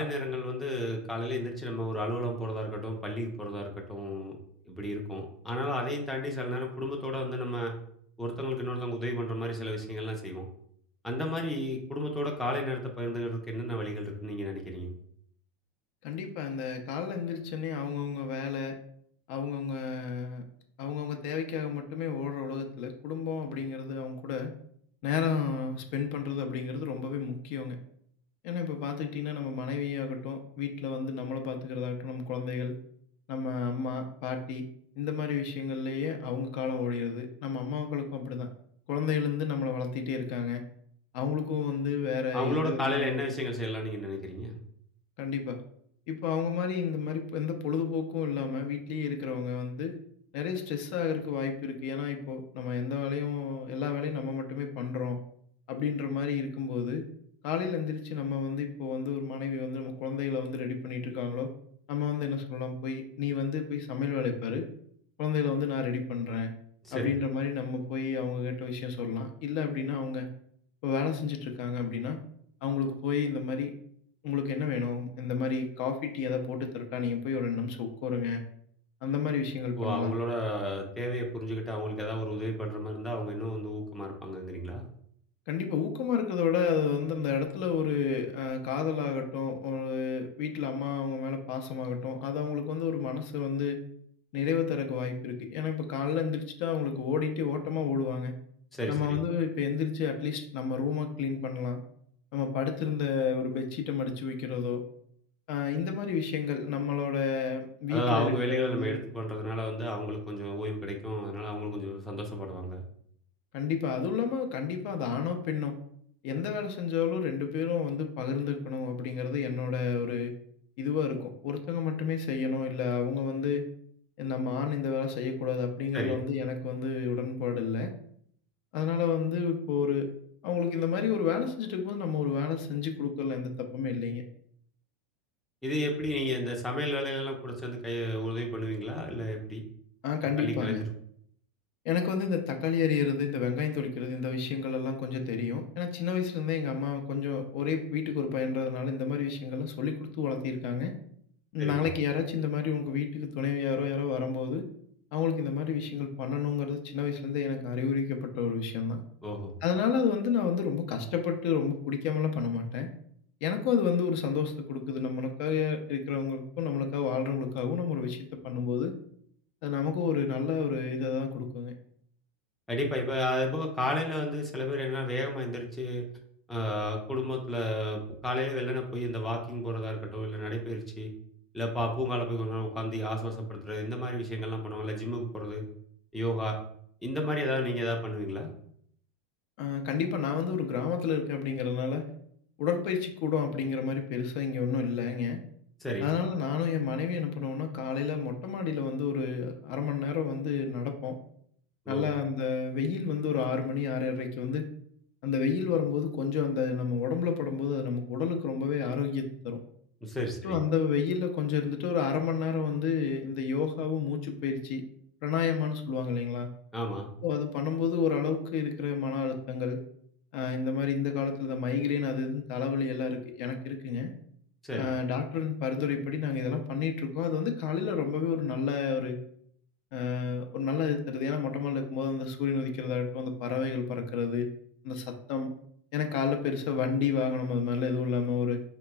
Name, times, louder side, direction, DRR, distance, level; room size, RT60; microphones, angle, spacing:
voice 1, 0.0-4.4 4.7-7.7 8.2-10.5 11.0-14.9 42.3-44.6 66.8-67.1 79.8-84.9 98.7-99.2 107.9-112.8 125.9-126.2 135.6-139.6 140.4-140.8 151.6-151.9 159.2-159.5 172.7-176.0 176.5-181.1 181.5-185.6 186.1-186.6 187.0-188.5 195.8-196.1 201.9-202.1 210.0-210.6 216.7-217.1 224.6-224.9, left 1 dB, 5° left, 0 dB, 0.5 m, -32 dB
voice 2, 16.0-18.8 19.3-20.4 20.8-24.5 25.0-27.8 28.4-32.7 33.3-34.7 35.0-38.5 38.9-40.6 41.1-43.3 45.2-45.6 46.1-50.0 50.3-55.2 55.7-57.1 57.4-61.5 61.9-64.7 65.2-66.5 66.9-70.3 70.8-72.2 72.6-73.7 74.2-78.4 79.0-80.1 85.5-93.8 94.3-98.3 98.9-101.8 102.3-104.8 105.5-109.0 113.5-115.7 116.2-120.3 120.8-123.6 124.2-127.9 128.7-130.1 130.4-134.2 140.0-140.8 141.8-151.0 151.5-154.7 155.1-159.0 159.6-162.9 163.4-168.9 169.6-171.7 189.6-192.1 192.6-195.4 196.0-201.2 201.9-204.7 205.2-209.6 210.4-214.8 215.2-216.5 217.2-219.8 220.3-224.1 224.7-229.2 229.9-234.5 234.8-235.5 235.9-238.6, left 6 dB, 55° left, 5 dB, 0.5 m, -31 dB
3.8 x 2.9 x 2.3 m, 0.65 s
supercardioid pair, 140°, 7 cm